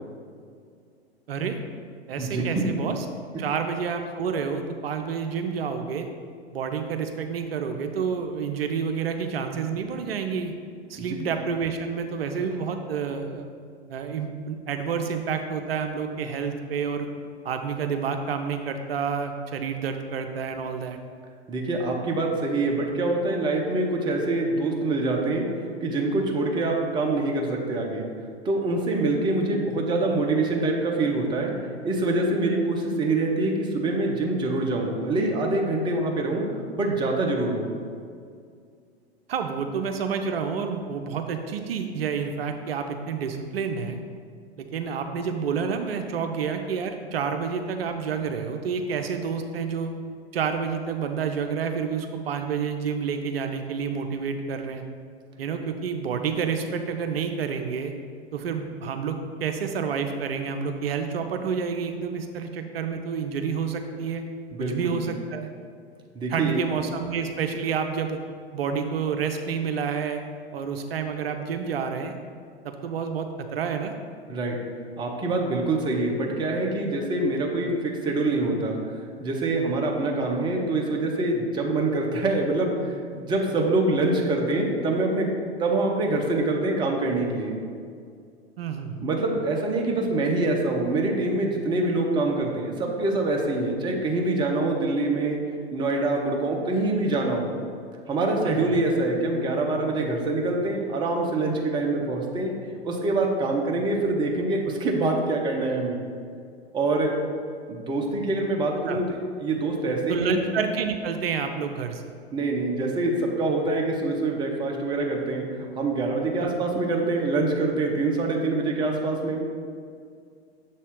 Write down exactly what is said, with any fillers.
अरे! ऐसे जी। कैसे बॉस? चार बजे आप सो रहे हो, तो पाँच बजे जिम जाओगे, बॉडी का रिस्पेक्ट नहीं करोगे, तो इंजरी वगैरह की चांसेस नहीं बढ़ जाएँगी? स्लीप जी। डेप्रिवेशन में तो वैसे भी बहुत अ अ, इम एडवर्स इम्पैक्ट होता है हम लोग के हेल्थ पे और आदमी का दिमाग काम नहीं करता, शरीर दर्द करता है एंड ऑल दैट। देखिए, आपकी बात सही है, बट क्या होता है लाइफ में कुछ ऐसे दोस्त मिल जाते हैं कि जिनको छोड़ के आप काम नहीं कर सकते आगे। तो उनसे मिलके मुझे बहुत ज़्यादा मोटिवेशन टाइप का फ़ील होता है। इस वजह से मेरी कोशिश यही रहती है कि सुबह मैं जिम ज़रूर जाऊँ, भले ही आधे घंटे वहाँ पे रहूँ, बट ज़्यादा ज़रूर हो। हाँ, वो तो मैं समझ रहा हूँ और वो बहुत अच्छी चीज़ है इनफैक्ट कि आप इतने डिसिप्लिन्ड हैं। लेकिन आपने जब बोला ना मैं चौंक गया कि यार चार बजे तक आप जग रहे हो, तो ये कैसे दोस्त हैं जो चार बजे तक बंदा जग रहा है फिर भी उसको पाँच बजे जिम लेके जाने के लिए मोटिवेट कर रहे हैं। यू नो क्योंकि बॉडी का रिस्पेक्ट अगर नहीं करेंगे, तो फिर हम लोग कैसे सर्वाइव करेंगे? हम लोग की हेल्थ चौपट हो जाएगी एकदम इस तरह चक्कर में तो इंजरी हो सकती है, कुछ भी हो बिल्कुल। सकता है। ठंड के देखिए मौसम में स्पेशली आप जब बॉडी को रेस्ट नहीं मिला है और उस टाइम अगर आप जिम जा रहे हैं, तब तो बहुत बहुत खतरा है ना? राइट, आपकी बात बिल्कुल सही है, बट क्या है कि जैसे मेरा कोई फिक्स शेड्यूल नहीं होता। जैसे हमारा अपना काम है, तो इस वजह से जब मन करता है मतलब जब सब लोग लंच करते हैं, तब मैं अपने तब हम अपने घर से निकलते हैं काम करने के लिए। हुँ, हुँ। मतलब ऐसा नहीं है कि बस मैं ही ऐसा हूँ, मेरी टीम में जितने भी लोग काम करते हैं, सब के सब ऐसे ही हैं। चाहे कहीं भी जाना हो दिल्ली में, नोएडा, गुड़गाँव, कहीं भी जाना हो, हमारा हुँ, शेड्यूल हुँ। ही ऐसा है कि हम ग्यारह बारह बजे घर से निकलते हैं, आराम से लंच के टाइम में पहुँचते हैं, उसके बाद काम करेंगे, फिर देखेंगे उसके बाद क्या करना है हमें। और दोस्ती की अगर मैं बात अच्छा, करूँ तो ये दोस्त ऐसे तो ही लंच हैं। करके निकलते हैं आप लोग घर से? नहीं, नहीं, जैसे सबका होता है कि सुबह-सुबह ब्रेकफ़ास्ट वगैरह करते हैं, हम ग्यारह बजे के हाँ, आस-पास में करते हैं, लंच करते हैं तीन साढ़े तीन बजे के आस-पास में।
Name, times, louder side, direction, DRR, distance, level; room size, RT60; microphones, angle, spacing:
voice 1, 1.3-1.6 2.1-3.0 3.4-6.1 6.5-10.5 10.9-13.5 13.9-17.1 17.4-21.0 39.3-44.0 44.6-49.9 50.3-54.8 55.4-57.9 58.3-64.2 64.6-65.5 66.3-68.2 68.5-70.2 70.5-72.1 72.6-73.9 88.6-89.0 98.4-98.7 108.9-109.0 110.1-112.1 116.4-116.5, right 6 dB, 65° right, 6 dB, 0.6 m, -29 dB
voice 2, 21.5-25.4 25.8-28.1 28.4-31.5 31.8-36.5 36.7-37.7 64.5-65.0 66.1-66.6 74.3-74.6 75.0-78.8 79.2-87.6 89.0-95.4 95.7-97.5 98.1-102.5 102.8-106.0 106.7-107.1 107.7-110.4 112.3-119.4, right 2 dB, 15° right, 1 dB, 0.6 m, -25 dB
6.8 x 4.1 x 3.7 m, 2.2 s
figure-of-eight pair, 100°, 33 cm